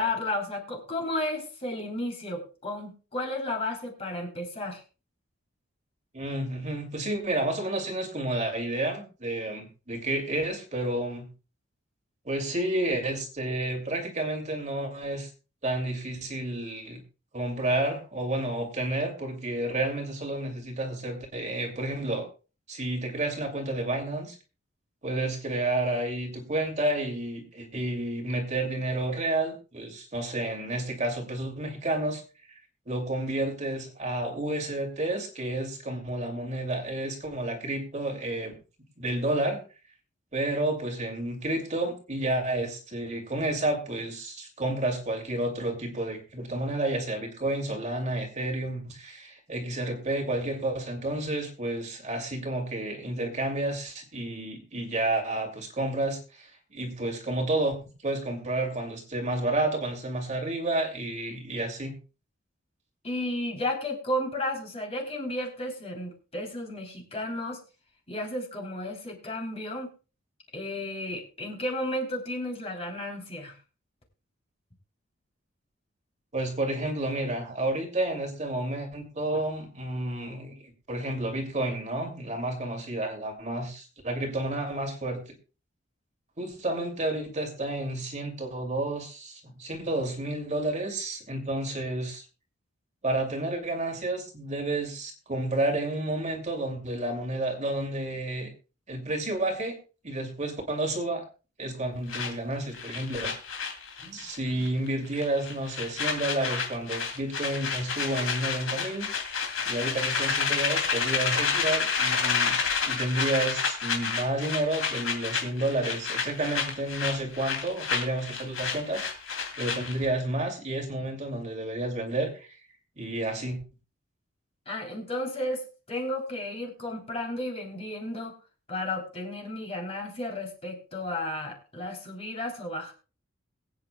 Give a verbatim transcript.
Carla, o sea, co- ¿cómo es el inicio? ¿Con cuál es la base para empezar? Mm, ujú. Pues sí, mira, más o menos tienes como la idea de, de qué es, pero pues sí, este, prácticamente no es tan difícil comprar o bueno, obtener porque realmente solo necesitas hacerte, eh, por ejemplo, si te creas una cuenta de Binance, puedes crear ahí tu cuenta y, y meter dinero real, pues no sé, en este caso pesos mexicanos, lo conviertes a U S D Ts, que es como la moneda, es como la cripto eh, del dólar, pero pues en cripto y ya este, con esa pues compras cualquier otro tipo de criptomoneda, ya sea Bitcoin, Solana, Ethereum, X R P, cualquier cosa. Entonces pues así como que intercambias y, y ya pues compras. Y pues como todo, puedes comprar cuando esté más barato, cuando esté más arriba y, y así. Y ya que compras, o sea, ya que inviertes en pesos mexicanos y haces como ese cambio, eh, ¿en qué momento tienes la ganancia? Pues, por ejemplo, mira, ahorita en este momento, mm, por ejemplo, Bitcoin, ¿no? La más conocida, la más, la criptomoneda más fuerte. Justamente ahorita está en ciento dos, ciento dos mil dólares. Entonces, para tener ganancias, debes comprar en un momento donde la moneda, donde el precio baje y después cuando suba es cuando tienes ganancias. Por ejemplo, si invirtieras, no sé, cien dólares cuando Bitcoin estuvo en noventa mil y ahorita que está en ciento dos, podrías retirar y, y tendrías más dinero que los cien dólares. Exactamente no sé cuánto, tendríamos que hacer las cuentas, pero tendrías más y es momento en donde deberías vender y así. Ah, entonces tengo que ir comprando y vendiendo para obtener mi ganancia respecto a las subidas o bajas.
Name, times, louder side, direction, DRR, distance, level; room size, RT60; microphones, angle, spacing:
voice 1, 0.0-4.8 63.0-67.6 68.1-69.9 70.5-73.5 124.6-128.3 128.7-132.9, left 1 dB, 30° left, 1 dB, 3.3 m, -33 dB
voice 2, 6.1-11.3 12.3-15.3 15.6-17.0 17.3-22.3 22.7-24.4 25.0-32.2 32.5-32.6 32.9-38.5 39.0-39.6 40.3-57.8 58.0-62.0 76.3-85.2 86.4-92.2 93.0-98.5 98.9-99.8 100.0-101.2 101.6-103.3 104.0-109.1 109.7-119.0 119.3-122.6 123.0-123.6, right 1 dB, 35° right, 3 dB, 2.5 m, -30 dB
sound 1, 102.1-104.4 104.6-104.9 105.2-120.1, left 6 dB, 75° left, 2.8 m, -29 dB
23.0 x 8.9 x 2.3 m, 0.33 s
head